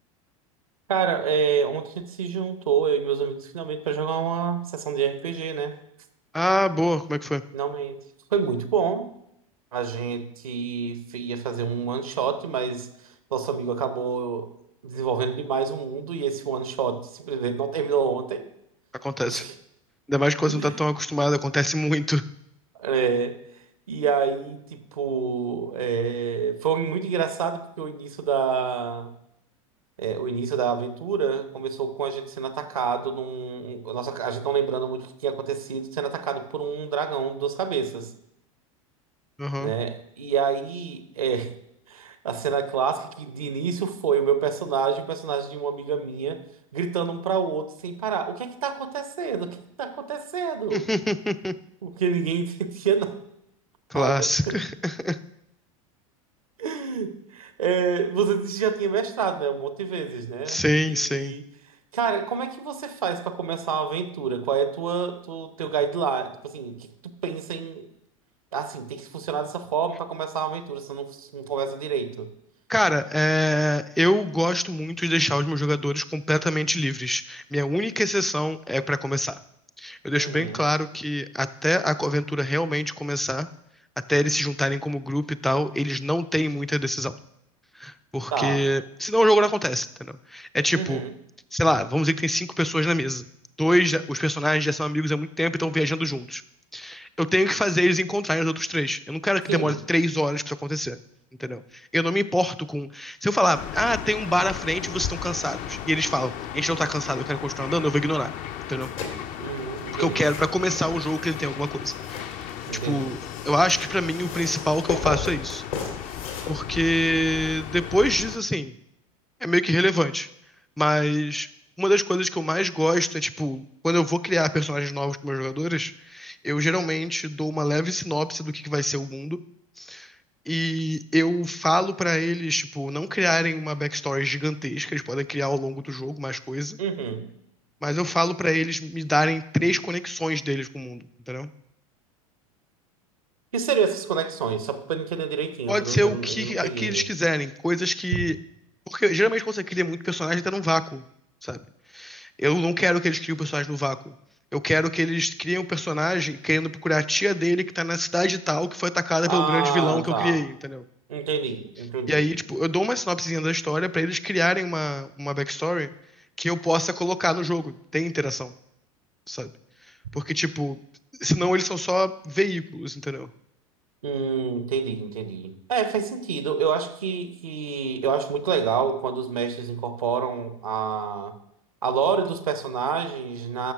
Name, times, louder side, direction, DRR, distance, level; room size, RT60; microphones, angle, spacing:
voice 1, 0.9-5.7 7.5-8.0 8.3-9.1 9.7-12.9 13.3-14.5 14.8-18.5 19.2-19.5 20.5-20.7 22.8-23.3 23.9-29.1 30.0-38.1 39.6-41.5 41.9-46.4 46.7-50.9 51.8-53.1 53.9-54.6 56.6-61.4 61.9-67.9 68.5-72.3 80.2-80.6 88.3-88.6 90.7-91.1 99.5-99.8 109.4-110.2 112.7-113.1 136.8-137.3 143.5-147.1 159.3-160.4 161.1-162.2 174.0-181.3 181.8-183.7, right 6 dB, 80° right, 11 dB, 0.9 m, -27 dB
voice 2, 6.3-7.4 19.0-19.4 20.1-22.2 39.4-39.7 50.7-51.5 53.9-55.2 60.5-61.4 72.7-79.4 79.8-83.5 84.1-87.1 87.8-91.1 91.5-93.2 93.6-96.4 96.7-101.0 101.4-108.3 108.7-108.9 109.9-112.5 112.8-115.6 116.5-118.7 119.4-120.3 120.8-121.5 121.8-129.4 129.8-130.1 130.5-136.8 137.8-141.5 145.7-148.4 148.9-151.0 151.4-151.6 151.9-154.1 154.5-160.8 162.1-165.9 166.4-168.5 169.3-169.5 170.1-170.8 171.2-173.3, equal, ahead, 12 dB, 0.4 m, -25 dB
Field Recording at Terrace on Barcelona, 103.5-118.4, left 10 dB, 45° left, 0.7 m, -35 dB
sound 1, 108.7-117.3, left 6 dB, 75° left, 2.2 m, -36 dB
13.5 x 5.9 x 3.5 m, 0.79 s
hypercardioid pair, 85°, 18 cm